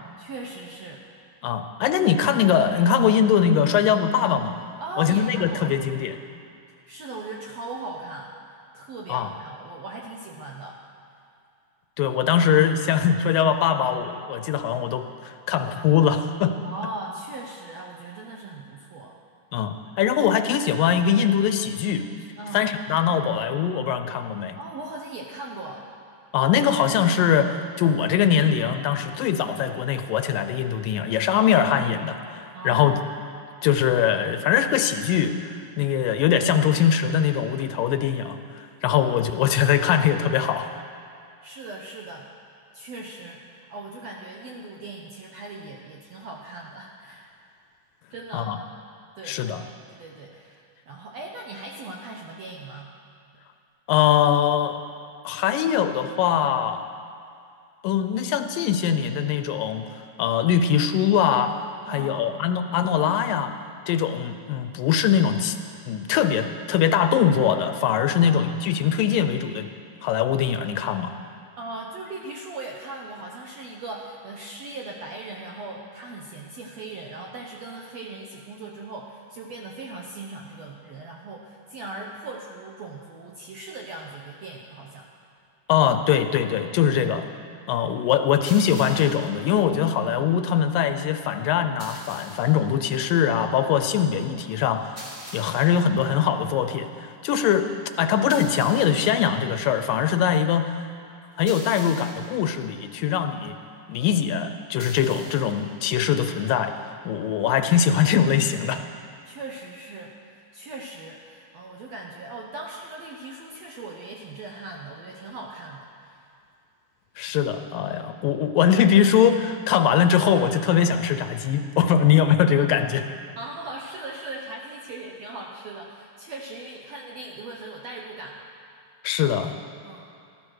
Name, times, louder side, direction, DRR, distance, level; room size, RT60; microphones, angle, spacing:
voice 1, 0.2-1.0 4.8-5.7 6.9-8.4 8.7-10.8 16.6-19.2 22.4-22.7 24.6-25.9 32.5-33.1 41.4-42.3 42.7-47.3 48.1-48.7 49.2-52.9 61.9-62.4 68.2-68.4 71.6-85.1 86.9-87.1 109.3-116.2 118.0-118.1 123.4-128.5 129.8-130.1, right 2 dB, 70° right, 0 dB, 1.6 m, -38 dB
voice 2, 1.4-4.6 5.0-6.2 9.1-9.3 12.0-16.6 19.5-22.1 22.5-24.6 26.3-33.0 33.6-40.7 48.3-48.6 49.2-49.6 53.9-54.8 55.2-56.8 57.8-59.8 60.2-61.5 61.9-63.5 63.9-65.6 65.9-69.7 70.0-71.1 85.7-87.2 87.7-97.7 98.0-100.7 101.4-103.6 103.9-108.8 117.2-123.1 129.0-129.6, left 9 dB, 80° left, 9 dB, 2.2 m, -22 dB
sound 1, 88.5-89.4 91.8-92.6 95.0-95.9 98.3-99.1 101.5-102.4 104.8-105.6, equal, 20° right, 1.8 m, -43 dB
14.5 x 13.0 x 6.4 m, 2.4 s
omnidirectional pair, 4.1 m